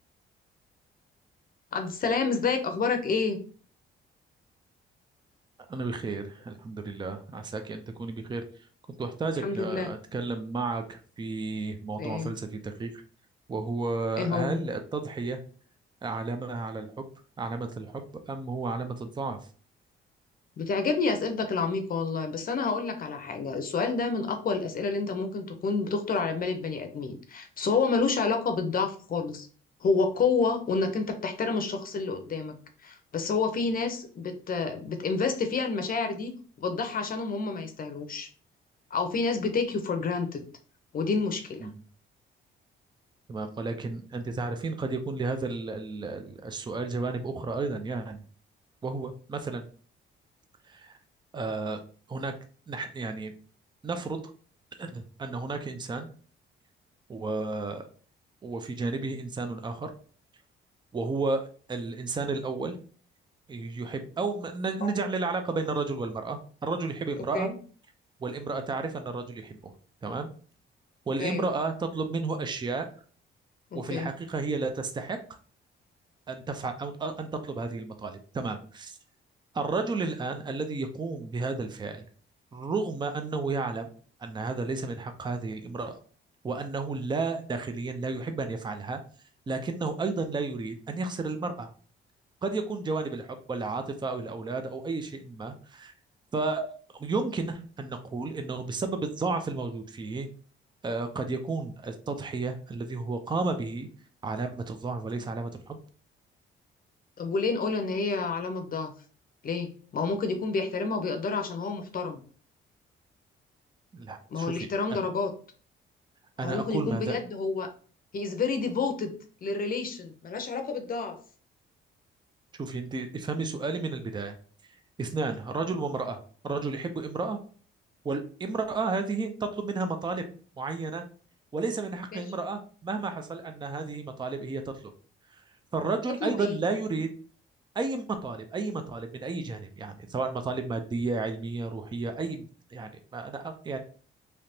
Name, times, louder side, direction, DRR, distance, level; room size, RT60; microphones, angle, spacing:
voice 1, 1.7-3.4 9.4-9.9 12.0-12.3 14.2-14.6 20.6-29.5 29.8-32.5 32.8-36.3 36.6-38.3 38.9-40.4 40.9-41.7 64.8-64.9 67.3-67.5 71.2-71.5 73.7-74.1 107.2-108.9 109.4-112.2 114.3-115.3 116.4-117.7 118.1-119.1 119.4-121.2 132.1-132.2 136.2-136.6, left 4 dB, 45° left, 6 dB, 0.6 m, -29 dB
voice 2, 5.7-8.4 9.0-12.9 13.5-15.4 16.0-17.1 17.4-19.4 41.6-41.7 43.3-48.2 48.8-49.7 50.7-50.9 51.3-51.8 52.1-52.3 52.7-53.3 53.8-54.2 54.8-56.1 57.1-57.9 58.4-59.9 60.9-62.8 63.5-67.5 68.2-69.7 70.0-70.3 71.1-72.9 73.7-75.2 76.3-79.0 79.5-82.0 82.5-83.9 84.2-86.0 86.4-89.0 89.5-91.7 92.4-95.9 96.3-96.7 97.0-100.3 100.8-103.9 104.2-105.8 113.9-114.7 116.4-117.1 122.6-124.4 125.0-127.4 128.0-130.2 130.6-131.0 131.5-134.9 135.7-137.1 137.8-142.5 142.7-143.8, right 3 dB, 20° right, 7 dB, 0.5 m, -32 dB
3.3 x 2.9 x 2.7 m, 0.41 s
cardioid pair, 90°, 20 cm